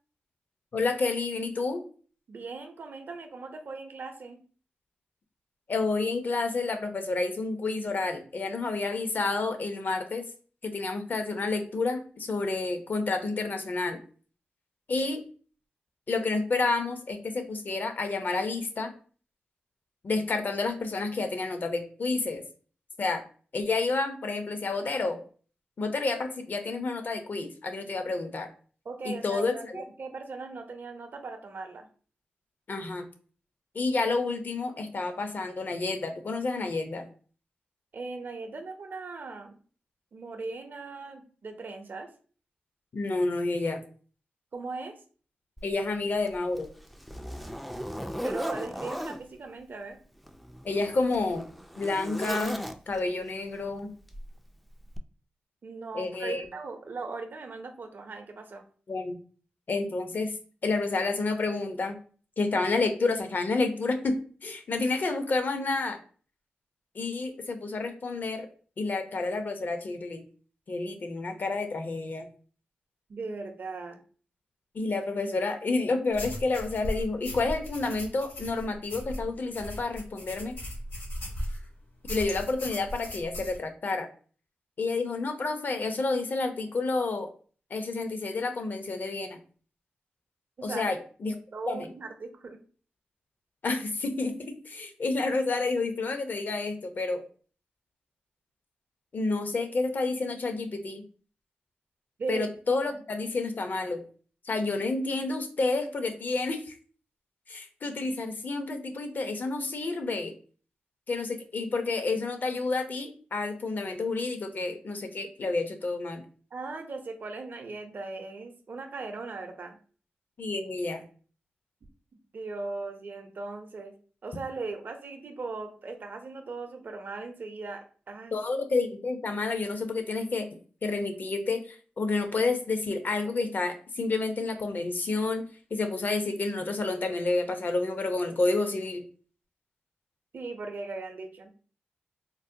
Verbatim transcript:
Hola Kelly, ¿bien y tú? Bien, coméntame cómo te fue en clase. Eh, Hoy en clase la profesora hizo un quiz oral. Ella nos había avisado el martes que teníamos que hacer una lectura sobre contrato internacional. Y lo que no esperábamos es que se pusiera a llamar a lista descartando a las personas que ya tenían notas de quizzes. O sea, ella iba, por ejemplo, decía, Botero, Botero ya, partici- ya tienes una nota de quiz, a ti no te iba a preguntar. Ok, Y o sea, todo el iba a ver salón. qué personas no tenían nota para tomarla. Ajá. Y ya lo último estaba pasando Nayenda. ¿Tú conoces a Nayenda? Eh, Nayeta no es una morena de trenzas. No, no, ella. ¿Cómo es? Ella es amiga de Mauro. Pero descríbela físicamente, a ver. Ella es como blanca, cabello negro. No, pero ahorita, eh, lo- ahorita me manda foto. Ajá, ¿y qué pasó? bueno, entonces la profesora le hace una pregunta que estaba en la lectura, o sea, estaba en la lectura, no tenía que buscar más nada. Y se puso a responder y la cara de la profesora Shirley, Kelly, tenía una cara de tragedia. De verdad. Y la profesora, y lo peor es que la profesora le dijo, ¿y cuál es el fundamento normativo que estás utilizando para responderme? Y le dio la oportunidad para que ella se retractara. Y ella dijo, no, profe, eso lo dice el artículo el sesenta y seis de la Convención de Viena. O O sea, sea, todo un discúlpame. artículo. Así. Y la Rosa le dijo, discúlpame que te diga esto, pero no sé qué te está diciendo ChatGPT, De verdad. pero todo lo que estás diciendo está malo. O sea, yo no entiendo ustedes porque tienen que utilizar siempre este tipo de... inte- Eso no sirve. Que no sé qué- y porque eso no te ayuda a ti al fundamento jurídico, que no sé qué, le había hecho todo mal. Ah, ya sé cuál es Nayeta. Es una caderona, ¿verdad? Y es ella. Dios, y entonces, o sea, le digo así, tipo, estás haciendo todo súper mal enseguida. Ay, Todo lo que dijiste está malo, yo no sé por qué tienes que, que remitirte, porque no puedes decir algo que está simplemente en la convención y se puso a decir que en otro salón también le había pasado lo mismo, pero con el Código Civil. sí, porque que habían dicho.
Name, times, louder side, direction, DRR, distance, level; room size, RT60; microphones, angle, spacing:
voice 1, 0.7-1.8 5.7-10.2 10.6-14.0 14.9-15.2 16.1-18.9 20.0-22.4 23.0-23.2 23.5-25.2 25.8-28.5 29.0-29.5 32.7-33.1 33.7-37.1 42.9-43.8 45.6-46.7 50.6-51.5 51.8-52.6 52.9-53.9 55.9-56.4 58.9-59.2 59.7-60.4 60.6-62.0 62.4-66.0 66.9-68.5 68.8-70.2 70.7-72.3 74.7-80.6 82.1-84.1 84.8-87.3 87.7-89.4 90.6-91.3 91.7-91.9 93.6-97.3 99.1-101.0 102.3-104.0 104.4-106.8 107.5-110.3 111.1-116.2 120.4-121.0 128.3-130.5 130.8-135.4 135.7-139.0, left 3 dB, 55° left, 7 dB, 0.6 m, -29 dB
voice 2, 2.3-4.4 28.8-31.9 37.9-39.6 40.1-42.1 44.5-45.0 48.2-50.0 55.6-58.6 73.1-74.0 90.6-90.8 91.3-92.6 102.2-102.5 102.9-103.0 116.5-119.8 122.3-123.9 124.2-128.3 140.3-141.5, right 3 dB, 60° right, 5 dB, 0.6 m, -38 dB
Zipper (clothing), 45.6-45.7 46.3-49.2 50.2-53.1 54.1-54.3 54.9-55.0, equal, ahead, 0.3 m, -36 dB
sound 1, 76.1-81.7 82.0-83.6, equal, 80° left, 1.1 m, -37 dB
3.8 x 2.1 x 2.6 m, 0.41 s
cardioid pair, 65°, 4 cm